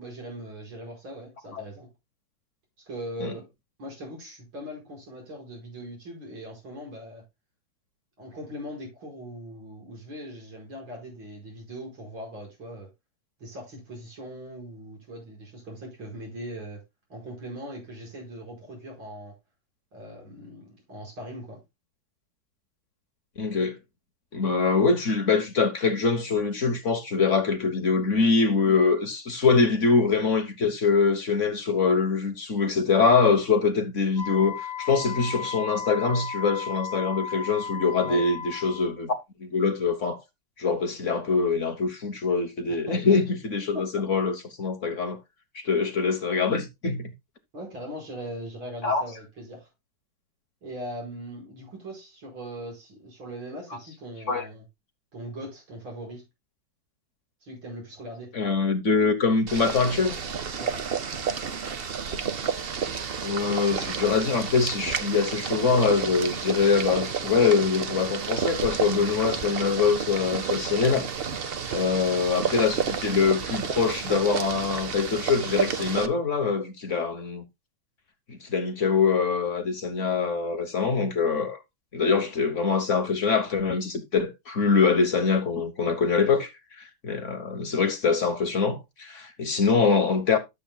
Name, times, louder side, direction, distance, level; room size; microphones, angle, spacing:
voice 1, 0.0-1.9 2.9-3.5 3.8-7.2 8.2-12.9 13.4-16.8 17.1-19.3 19.9-21.6 38.0-38.2 42.9-43.0 43.7-43.9 47.5-49.7 50.6-54.6 55.1-56.2 57.4-58.3 60.6-60.8, equal, 85° right, 6.1 m, -40 dB
voice 2, 23.4-23.8 24.3-39.1 39.4-40.2 40.6-45.2 45.5-47.1 48.8-49.0 54.3-54.5 58.3-60.2 63.2-71.1 71.7-77.4 78.3-81.6 81.9-90.4, left 5 dB, 45° left, 1.2 m, -24 dB
Wind instrument woodwind instrument, 34.2-39.0, left 6 dB, 30° right, 3.1 m, -35 dB
Boiling, 59.5-76.1, right 7 dB, 60° right, 0.6 m, -31 dB
12.0 x 7.5 x 2.2 m
omnidirectional pair, 2.1 m